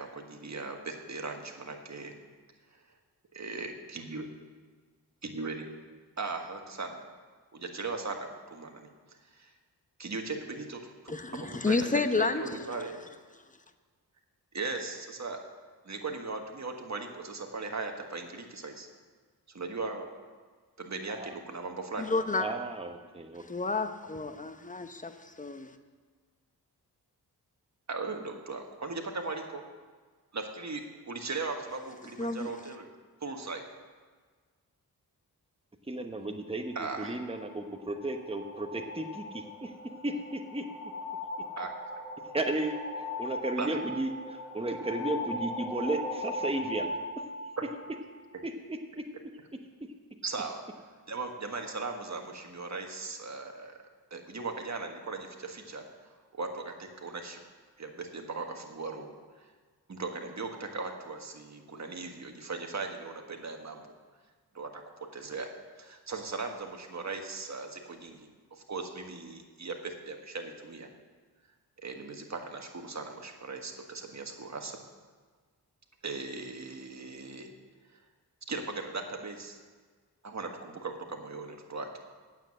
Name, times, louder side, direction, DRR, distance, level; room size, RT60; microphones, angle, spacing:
voice 1, 0.0-2.2 2.7-2.8 3.3-4.3 5.2-5.7 6.2-7.0 7.5-9.5 10.0-13.0 14.5-15.4 15.9-18.9 19.5-20.1 20.8-22.1 27.9-29.6 30.3-32.9 33.2-33.6 36.8-37.2 41.6-42.0 43.6-43.8 47.6-47.7 50.2-50.6 51.1-53.8 54.1-57.4 57.8-59.1 59.4-59.5 59.9-63.9 64.5-65.5 65.8-70.9 71.8-74.8 76.0-77.5 77.9-78.0 78.5-79.6 80.2-81.9, right 3 dB, 45° right, 4 dB, 1.6 m, -38 dB
voice 2, 11.1-12.4 22.0-22.4 23.5-25.7 32.2-32.5, left 3 dB, 20° left, 8 dB, 0.9 m, -30 dB
voice 3, 22.4-23.4 35.8-39.7 40.0-40.7 42.3-46.9 48.4-49.0, right 2 dB, 15° right, 5 dB, 1.1 m, -34 dB
sound 1, 36.7-48.4, left 1 dB, ahead, 3.0 m, -39 dB
8.9 x 7.8 x 7.7 m, 1.5 s
cardioid pair, 55°, 40 cm